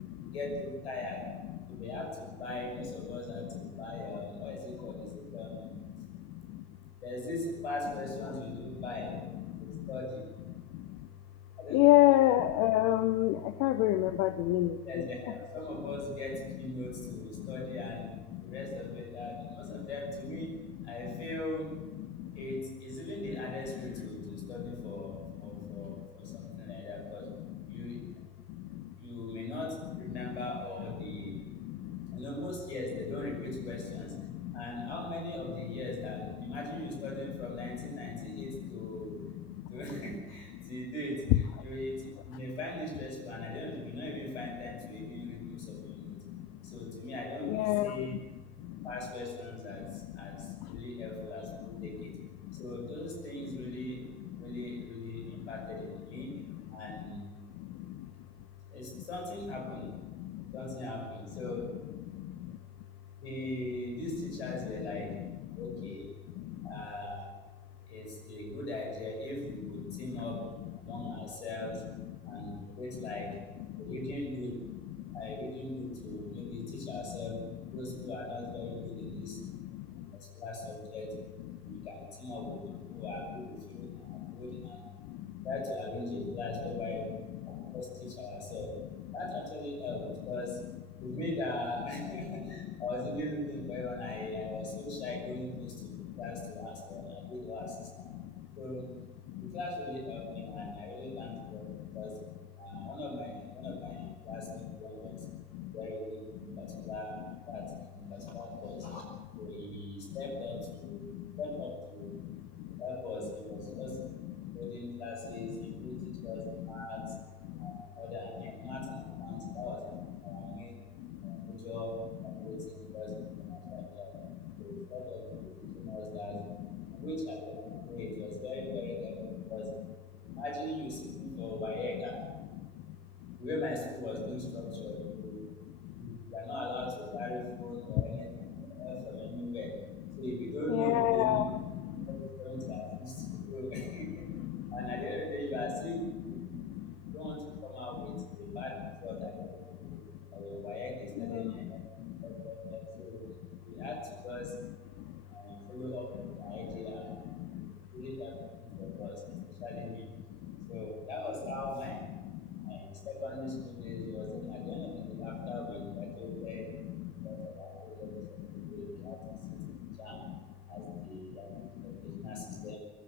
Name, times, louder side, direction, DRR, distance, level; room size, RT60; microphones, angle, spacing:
voice 1, 0.2-1.4 1.7-5.8 7.0-9.2 9.6-10.2 11.6-11.9 13.3-13.4 14.8-21.8 22.3-27.3 27.7-28.2 29.0-31.4 32.1-34.2 34.5-39.2 39.7-46.2 46.6-48.2 48.8-52.2 52.6-54.1 54.4-56.4 56.7-57.3 58.7-60.0 60.5-61.9 63.2-65.2 65.6-66.1 66.6-67.4 67.9-71.8 72.2-73.4 73.8-74.6 75.1-79.4 80.2-81.2 81.6-84.9 85.4-87.2 87.5-88.8 89.1-90.7 91.0-95.9 96.2-98.2 98.6-99.0 99.4-102.2 102.6-105.2 105.7-109.0 109.4-111.0 111.4-112.1 112.8-114.1 114.5-117.1 117.6-119.9 120.2-120.8 121.2-124.1 124.6-126.4 126.9-129.7 130.2-132.2 133.4-135.5 135.9-139.8 140.2-141.4 142.1-144.3 144.7-146.6 147.1-150.0 150.3-151.8 152.2-153.2 153.6-154.5 155.3-157.1 157.9-160.0 160.7-162.1 162.6-166.8 167.2-169.2 169.5-169.6 170.0-170.3 170.7-172.8, left 2 dB, 75° left, 2 dB, 6.0 m, -40 dB
voice 2, 11.7-15.1 31.8-31.9 34.4-34.5 41.3-41.4 47.4-48.1 51.8-51.9 60.3-60.4 140.7-141.6 144.0-144.1 144.4-144.5 151.2-151.7, left 15 dB, 60° left, 14 dB, 0.9 m, -26 dB
24.0 x 12.5 x 9.7 m, 1.2 s
figure-of-eight pair, 50°, 33 cm